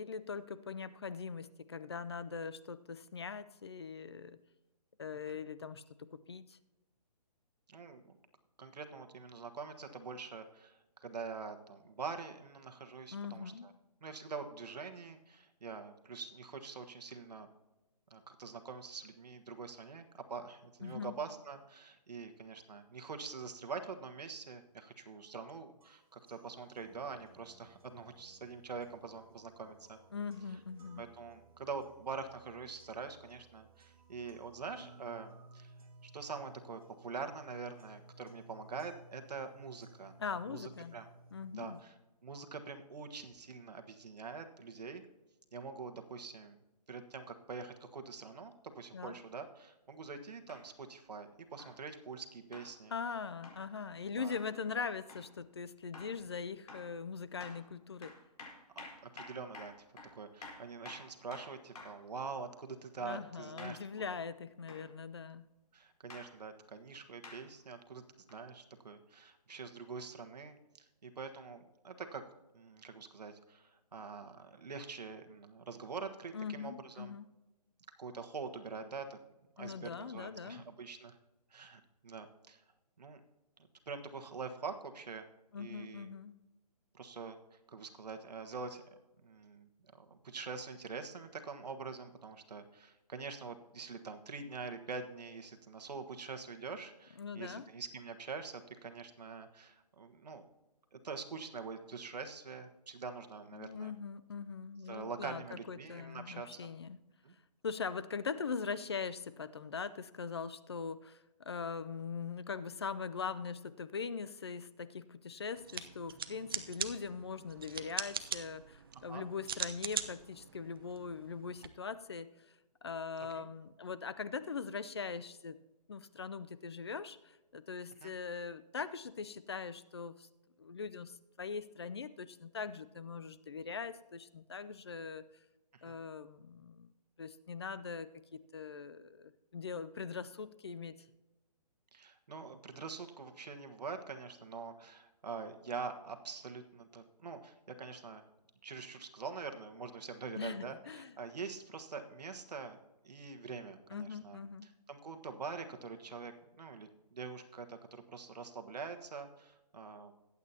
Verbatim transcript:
Или только по необходимости, когда надо что-то снять и, э, или там что-то купить? Ну, вот к конкретно вот именно знакомиться- это больше, когда я там в баре именно нахожусь, потому Мгм. что, ну, я всегда вот в движении, я плюс не хочется очень сильно, а, как-то знакомиться с людьми в другой стране. Опа это немного Мгм. опасно. И, конечно, не хочется застревать в одном месте. Я хочу страну как-то посмотреть, да, а не просто одного ч с одним человеком позна познакомиться. Мгм, мгм. Поэтому, когда вот в барах нахожусь, стараюсь, конечно. И вот знаешь, э, что самое такое популярное, наверное, которое мне помогает- это музыка. А, Музыка музыка? прям да, Мгм. музыка прям очень сильно объединяет людей. Я могу вот, допустим, перед тем, как поехать в какую-то страну, допустим, Так. Польшу, да, могу зайти там в Spotify и посмотреть польские песни. А, ага, и людям Да. это нравится, что ты следишь за их, э, музыкальной культурой. А определенно, да, типа такой. Они начнут спрашивать, типа: "Вау, откуда ты та ты Ага, знаешь такое?" удивляет их, наверно, да. Конечно, да, такая нишевая песня, откуда ты знаешь, такой, вообще с другой страны. И поэтому это как, м, как бы сказать, а, легче именно разговор открыть таким Мгм, образом. мгм. Какой-то холод убирать, да, этот Ну айсберг да, называется да-да. обычно. Да. Ну, это прям такой х лайфхак вообще. Мгм, И мгм. просто, как бы сказать, э, сделать, э, м, а, путешествие интересными таким образом, потому что, конечно, вот если там три дня или пять дней, если ты на соло-путешествие идешь, Ну если да. ты ни с кем не общаешься, ты, конечно, э, ну, это скучное будет путешествие. Всегда нужно, наверное, Мгм, мгм. с Ну да, локальными людьми именно какое-то общаться. общение. М. Слушай, а вот когда ты возвращаешься потом, да, ты сказал, что, эм, ну, как бы самое главное, что ты вынес из таких путешествий, что, в принципе, людям можно доверять, э, в Ага, любой стране, практически в любой в любой ситуации. окей. Ам, вот, а когда ты возвращаешься, ну, в страну, где ты живешь, э, то есть, Мгм. э, также ты считаешь, что в ст людям в твоей стране точно так же ты можешь доверять, точно так же, Мгм. эм, то есть не надо какие-то, э, делать предрассудки иметь? Ну, предрассудков вообще не бывает, конечно, но, а, я абсолютно так ну, я, конечно, чересчур сказал, наверное, можно всем доверять, да. А есть просто место и время, Мгм, конечно. мгм. Там в каком-то баре, который человек, ну, или девушка какая-то, которая просто расслабляется, а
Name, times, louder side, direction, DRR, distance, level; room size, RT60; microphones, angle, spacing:
voice 1, 0.0-4.4 5.0-6.6 13.1-13.7 20.8-21.2 30.1-31.1 40.2-41.0 41.3-41.8 48.9-49.2 52.9-58.2 63.0-65.5 76.3-77.3 79.6-80.7 85.5-86.4 97.2-97.7 103.5-107.0 107.6-122.5 122.8-125.6 125.9-130.3 130.6-135.2 135.8-136.9 137.2-138.1 138.5-141.0 150.4-151.1 153.9-154.7, left 5 dB, 40° left, 15 dB, 0.4 m, -41 dB
voice 2, 7.7-8.1 8.6-13.7 14.0-17.5 18.1-30.0 31.0-35.7 36.0-40.1 40.5-41.1 41.5-41.9 42.2-45.0 45.5-46.6 46.9-52.9 54.2-54.3 58.7-58.9 59.1-59.7 60.1-64.1 65.7-68.0 68.3-72.2 72.5-77.1 78.0-79.2 79.6-81.2 81.5-82.6 83.0-83.2 83.9-85.3 85.5-86.1 86.9-88.8 89.2-100.4 100.9-103.9 104.9-106.6 107.2-107.3 118.9-119.3 123.3-123.5 128.0-128.1 135.7-136.0 141.9-148.2 148.6-152.8 153.0-160.1, right 5 dB, 80° right, 6 dB, 1.4 m, -45 dB
sound 1, 25.8-41.8, right 2 dB, 60° right, 2.2 m, -59 dB
sound 2, 50.5-50.7 51.6-51.8 52.5-52.7 53.4-53.6 54.3-54.5 55.1-55.3 55.9-56.2 56.7-56.9 57.4-57.6 58.0-62.0 63.6-63.8 64.7-64.9 66.1-66.3 67.2-67.4 68.3-68.4, left 2 dB, 65° left, 4.0 m, -50 dB
sound 3, 115.6-121.7, right 6 dB, 35° right, 0.5 m, -42 dB
21.5 x 8.4 x 2.8 m, 1.0 s
hypercardioid pair, 170°, 21 cm